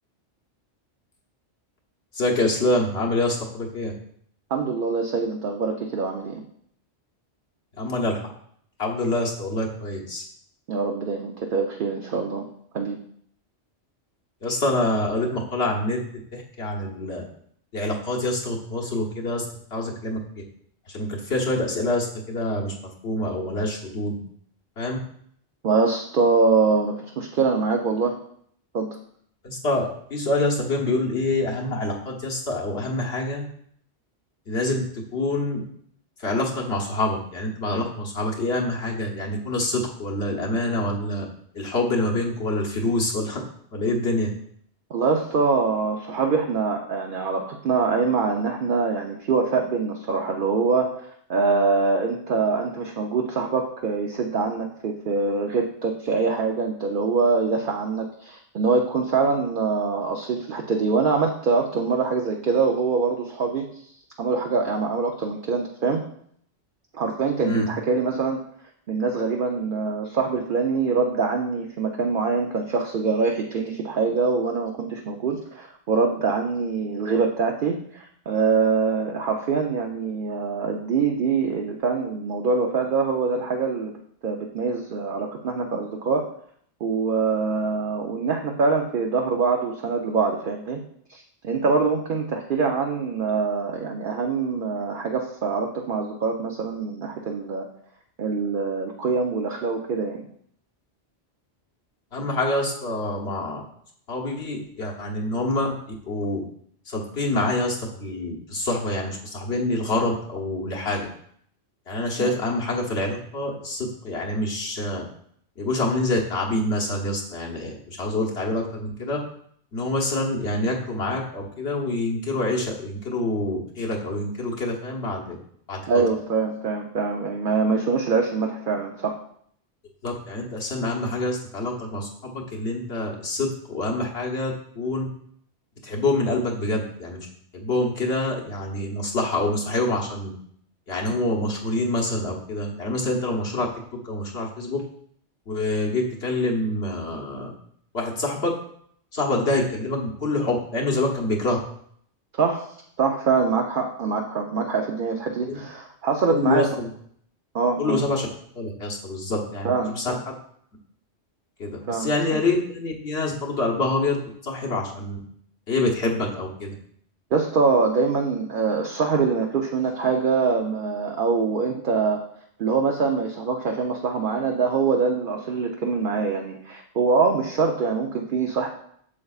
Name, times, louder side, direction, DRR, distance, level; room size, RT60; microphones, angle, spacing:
voice 1, 2.1-3.9 7.8-8.2 8.8-10.2 14.4-16.0 16.3-17.3 17.7-19.5 19.7-20.4 20.9-24.2 24.8-25.0 29.4-33.4 34.5-35.6 36.2-41.3 41.5-43.4 43.7-44.3 67.4-67.7 102.1-103.6 104.1-105.7 106.0-106.4 106.9-111.1 111.9-115.0 115.6-119.2 119.7-125.4 125.7-125.8 130.0-135.1 135.8-137.3 137.5-140.3 140.9-144.8 145.5-147.5 147.9-148.5 149.1-151.6 155.5-155.6 156.3-156.9 157.8-158.3 158.5-160.1 161.6-165.2 165.7-166.7, left 2 dB, 70° left, -2 dB, 1.4 m, -26 dB
voice 2, 4.5-6.4 10.7-12.5 12.7-13.0 25.6-28.2 28.7-29.0 44.9-50.9 51.3-63.8 64.2-66.0 66.9-68.4 68.9-83.9 84.2-86.2 86.8-90.8 91.1-97.7 98.2-100.2 112.2-112.3 125.9-129.1 152.4-152.7 153.0-156.7 157.5-158.0 159.6-160.2 161.9-162.4 167.3-172.2 172.6-178.7, right 4 dB, 55° right, 1 dB, 0.8 m, -24 dB
8.5 x 6.7 x 2.4 m, 0.65 s
omnidirectional pair, 1.1 m